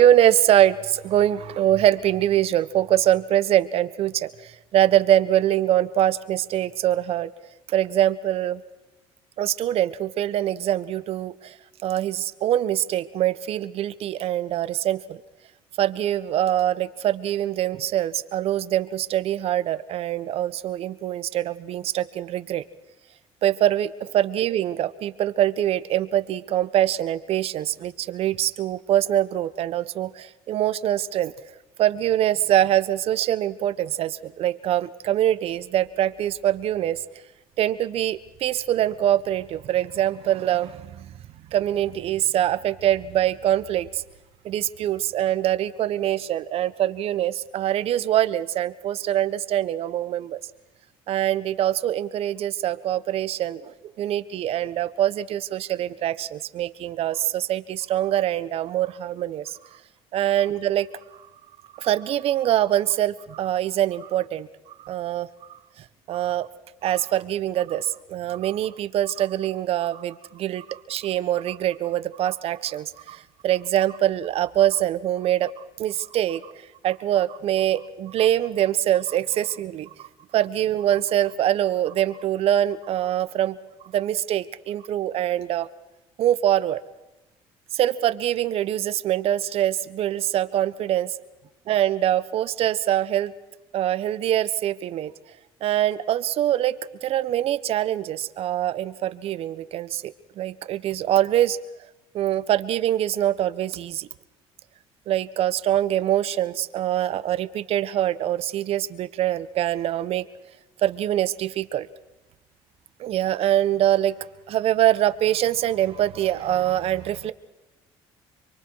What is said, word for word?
Awareness uh, it's going to help individual focus on present and future rather than dwelling on past mistakes or hurt. For example, a student who failed an exam due to uh, his own mistake might feel guilty and uh, resentful. Forgive, uh, like forgiving themselves, allows them to study harder and also improve instead of being stuck in regret. By forwi- forgiving, uh, people cultivate empathy, compassion, and patience, which leads to personal growth and also emotional strength. Forgiveness uh, has a social importance as well. Like um, communities that practice forgiveness tend to be peaceful and cooperative. For example, uh, community is uh, affected by conflicts, disputes, and uh, reconciliation and forgiveness uh, reduce violence and foster understanding among members. And it also encourages uh, cooperation, unity, and uh, positive social interactions, making our society stronger and uh, more harmonious. And uh, like forgiving uh, oneself uh, is an important uh, uh, as forgiving others. Uh, many people struggling uh, with guilt, shame, or regret over the past actions. For example, a person who made a mistake at work may blame themselves excessively. Forgiving oneself allow them to learn uh, from the mistake, improve, and uh, move forward. Self forgiving reduces mental stress, builds uh, confidence, and uh, fosters a health, uh, healthier, safe image. And also, like there are many challenges uh, in forgiving. We can say, like it is always mm, forgiving is not always easy. Like uh, strong emotions, uh, a repeated hurt, or serious betrayal can uh, make forgiveness difficult. Yeah, and uh, like however, uh, patience and empathy uh, and reflection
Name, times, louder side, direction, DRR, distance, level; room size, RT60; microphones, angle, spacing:
voice 1, 0.0-7.3 7.7-8.6 9.4-11.6 11.8-15.2 15.8-22.6 23.4-31.3 31.8-37.0 37.6-41.1 41.5-44.0 44.4-50.4 51.1-59.6 60.1-60.9 61.7-66.5 66.8-76.5 76.8-80.1 80.3-83.6 83.9-85.7 86.2-86.8 87.7-91.2 91.7-93.3 93.7-95.1 95.6-101.6 102.1-104.1 105.1-110.3 110.8-111.9 113.0-114.2 114.5-117.3, right 12 dB, 60° right, 14 dB, 1.2 m, -24 dB
27.0 x 24.0 x 4.8 m, 1.0 s
supercardioid pair, 85°, 11 cm